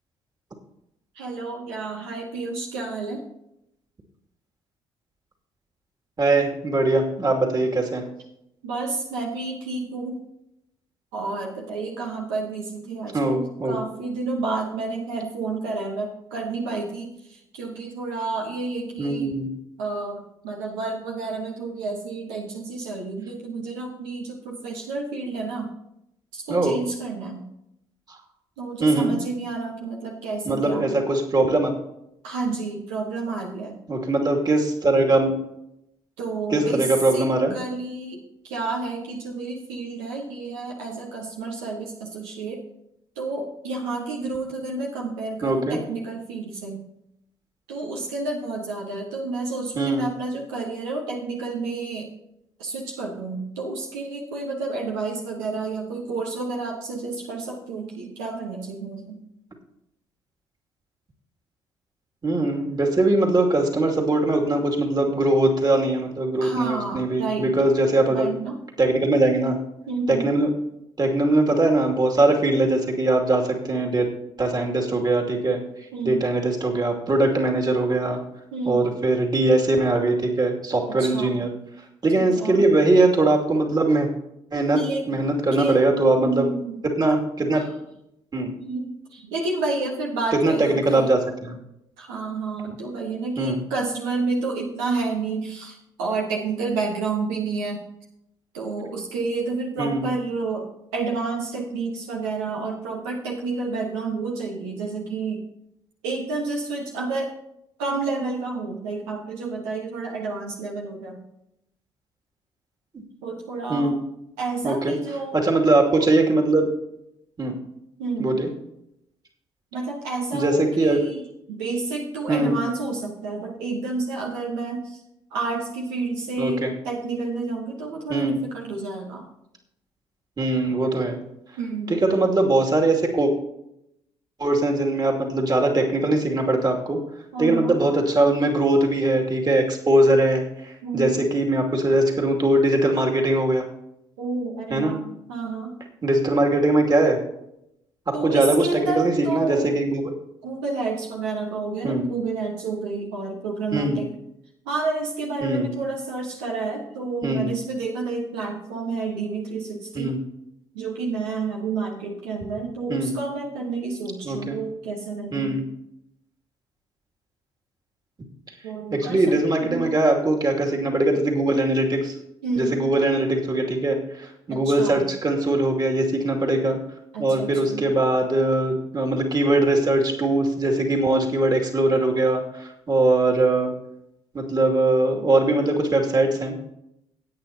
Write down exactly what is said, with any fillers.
Hello या हाय पीयूष, क्या हाल है। हाय। बढ़िया। आप बताइए कैसे हैं। बस मैं भी ठीक हूँ। और बताइए कहाँ पर बिजी थे ओ आजकल। ओ। काफी दिनों बाद मैंने खैर फोन करा है, मैं कर नहीं पाई थी क्योंकि थोड़ा ये है कि हम्म। अ, मतलब वर्क वगैरह में थोड़ी ऐसी टेंशन सी चल रही थी क्योंकि मुझे ना अपनी जो प्रोफेशनल फील्ड है ना उसको ओ। चेंज करना है। तो मुझे हम्म हम्म। समझ ही नहीं आ रहा कि मतलब कैसे क्या मतलब ऐसा करूँ। कुछ प्रॉब्लम है। हाँ जी, प्रॉब्लम आ रही है। ओके, मतलब किस तरह का तो किस तरह का प्रॉब्लम आ रहा है। बेसिकली क्या है कि जो मेरी फील्ड है ये है as a customer service associate. तो यहाँ की ग्रोथ अगर मैं कंपेयर करूँ ओके। टेक्निकल फील्ड से तो उसके अंदर बहुत ज्यादा है। तो मैं सोच रही हूँ कि मैं हम्म। अपना जो करियर है वो टेक्निकल में स्विच कर दूँ। तो उसके लिए कोई मतलब एडवाइस वगैरह या कोई कोर्स वगैरह आप सजेस्ट कर सकते हो कि क्या करना चाहिए मुझे। हम्म वैसे भी मतलब कस्टमर सपोर्ट में उतना कुछ मतलब ग्रो होता नहीं है, मतलब ग्रोथ नहीं है उसमें हाँ भी, राइट। बिकॉज जैसे आप अगर राइट ना। टेक्निकल में जाएंगे ना। हम्म हम्म। टेक्निकल टेक्निकल में पता है ना, बहुत सारे फील्ड है, जैसे कि आप जा सकते हैं, डेटा साइंटिस्ट हो गया, ठीक है। हम्म डेटा एनालिस्ट हो गया, प्रोडक्ट मैनेजर हो गया। हम्म। और फिर डीएसए में आ गई, ठीक है, सॉफ्टवेयर अच्छा। इंजीनियर। लेकिन ठीक है। इसके लिए वही है, थोड़ा आपको मतलब मेह- मेहनत मेहनत करना लेकिन पड़ेगा, तो आप मतलब हम्म कितना कितना हम्म हम्म, लेकिन वही है फिर बात कितना वही टेक्निकल होगी। आप जा सकते हैं। हाँ हाँ, तो वही है ना कि हम्म कस्टमर में तो इतना है नहीं और टेक्निकल बैकग्राउंड भी नहीं है। तो उसके लिए तो फिर हम्म प्रॉपर एडवांस टेक्निक्स वगैरह और प्रॉपर टेक्निकल बैकग्राउंड वो चाहिए। जैसे कि एकदम से स्विच अगर कम लेवल का हो, लाइक आपने जो बताया ये थोड़ा एडवांस लेवल हो गया, तो थोड़ा हम्म। ऐसा ओके। कि जो अच्छा, मतलब आपको चाहिए कि मतलब हम्म हम्म बोलिए। मतलब ऐसा हो जैसे कि अग... कि बेसिक टू हम्म। एडवांस हो सकता है, बट एकदम से अगर मैं आर्ट्स की फील्ड से ओके। टेक्निकल में जाऊंगी तो वो थोड़ा हम्म डिफिकल्ट हो जाएगा। हम्म वो तो है। हम्म ठीक है, तो मतलब बहुत सारे ऐसे कोर्स हैं जिनमें आप मतलब ज़्यादा टेक्निकल नहीं सीखना पड़ता आपको। हाँ लेकिन हाँ। मतलब बहुत अच्छा उनमें ग्रोथ भी है, ठीक है, एक्सपोजर है। हम्म। जैसे कि मैं आपको सजेस्ट करूँ तो डिजिटल मार्केटिंग हो गया, ओ अरे है ना। वाह। हाँ हाँ। डिजिटल मार्केटिंग में क्या है, तो आपको ज़्यादा इसके कुछ टेक्निकल अंदर नहीं तो सीखना, जैसे कि गूगल। गूगल एड्स वगैरह का हो गया ना, हम्म गूगल एड्स हो गई और हम्म प्रोग्रामेटिक। हाँ मैंने इसके बारे में भी हम्म थोड़ा सर्च करा है, तो मैंने हम्म इस पे देखा था एक प्लेटफॉर्म है डीवी थ्री सिक्सटी, हम्म जो कि नया है अभी मार्केट के अंदर, तो हम्म। उसका मैं करने की सोच रही हूँ। ओके। तो कैसा रहेगा, हम्म वो कर एक्चुअली डिजिटल सकती हूँ मार्केटिंग में क्या मैं। है, आपको क्या क्या सीखना पड़ेगा, जैसे गूगल एनालिटिक्स। जैसे हम्म। गूगल एनालिटिक्स हो गया, ठीक है। गूगल अच्छा सर्च कंसोल हो गया, ये सीखना पड़ेगा। अच्छा और फिर अच्छा। उसके बाद अ, मतलब कीवर्ड रिसर्च टूल्स, जैसे कि मौज कीवर्ड एक्सप्लोरर हो गया। और अ, मतलब अ, और भी मतलब कुछ वेबसाइट्स हैं,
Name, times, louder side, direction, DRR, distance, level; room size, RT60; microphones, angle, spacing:
voice 1, 1.1-3.3 8.6-10.2 11.1-19.3 19.8-25.7 26.3-27.5 28.6-30.9 32.2-33.8 36.2-42.6 43.2-46.8 47.7-52.1 52.6-59.2 66.4-67.5 68.1-68.6 69.9-70.3 75.9-76.3 78.5-78.9 80.9-81.4 82.1-82.6 84.7-85.0 85.5-86.8 87.5-87.7 88.6-91.1 92.0-97.8 98.5-105.4 106.0-107.3 107.8-111.2 113.2-114.0 114.4-115.4 118.0-118.4 119.7-121.2 121.5-125.0 125.3-129.3 131.6-132.0 137.3-137.8 140.8-141.2 144.2-145.8 148.1-149.7 150.4-154.1 154.6-160.1 160.7-165.6 168.6-169.8 172.4-172.8 174.5-175.1 177.1-177.8, right 3 dB, 75° right, 0 dB, 1.4 m, -30 dB
voice 2, 6.2-8.0 13.1-13.8 19.0-19.5 26.5-26.7 28.8-29.2 30.4-31.7 33.9-35.3 36.5-37.6 45.4-45.8 49.8-50.1 62.2-68.3 68.8-69.6 70.1-70.5 71.0-74.1 74.4-75.6 76.0-78.2 78.6-81.5 82.0-84.1 84.5-84.8 85.1-86.5 87.0-87.6 88.3-88.5 90.3-91.6 93.4-93.6 99.8-100.1 113.7-114.0 114.6-114.9 115.3-116.7 117.4-117.6 118.2-118.5 120.3-121.0 122.3-122.6 126.4-126.7 128.1-128.4 130.4-131.2 131.9-133.3 134.4-137.0 137.4-143.6 144.7-145.0 146.0-147.2 148.1-150.1 151.8-152.0 153.7-154.0 155.4-155.7 157.2-157.5 159.9-160.2 162.9-163.2 164.2-164.6 165.3-165.6 168.9-172.1 172.6-176.8 177.2-183.7 184.3-186.7, right 2 dB, 30° right, 1 dB, 2.5 m, -21 dB
17.5 x 8.8 x 2.8 m, 0.81 s
hypercardioid pair, 45°, 14 cm